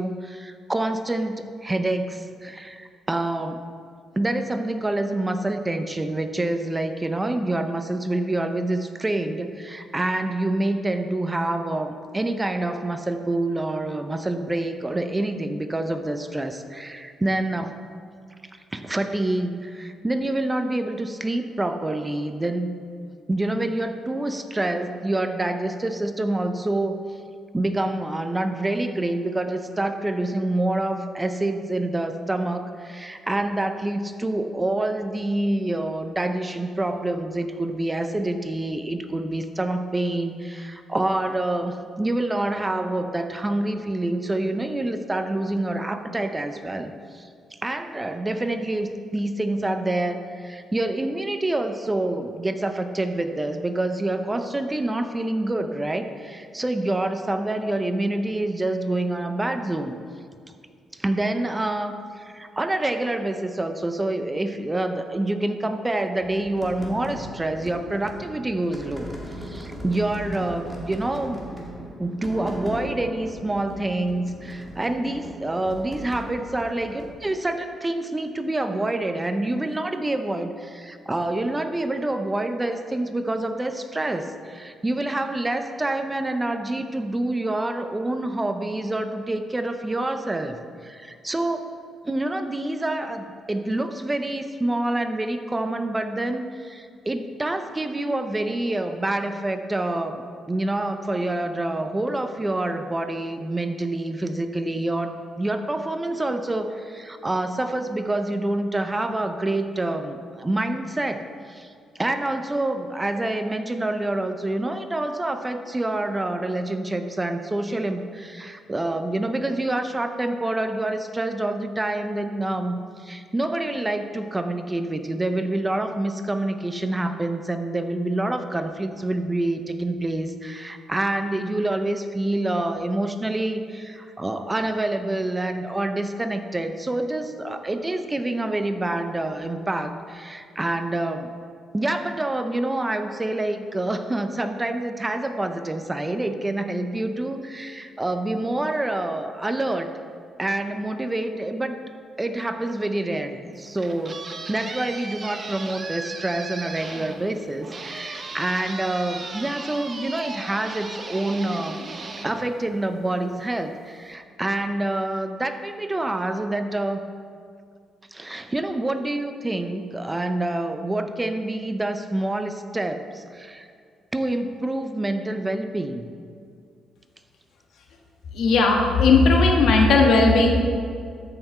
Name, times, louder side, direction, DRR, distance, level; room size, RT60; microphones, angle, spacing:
voice 1, 0.0-3.6 4.2-17.7 18.7-22.7 23.3-27.0 27.5-60.0 60.9-69.1 69.4-71.4 72.0-91.6 92.0-111.7 112.0-141.3 141.7-149.9 150.4-151.8 152.2-154.2 154.5-167.1 168.1-173.7 174.1-176.1, right 2 dB, 15° right, 7 dB, 0.7 m, -27 dB
sound 1, 66.2-77.1, equal, 10° left, 2.0 m, -38 dB
sound 2, 153.5-163.2, right 3 dB, 35° right, 1.0 m, -37 dB
voice 2, 178.3-180.5, left 3 dB, 75° left, 1 dB, 1.4 m, -16 dB
13.5 x 5.9 x 4.4 m, 2.2 s
cardioid pair, 90°, 0 cm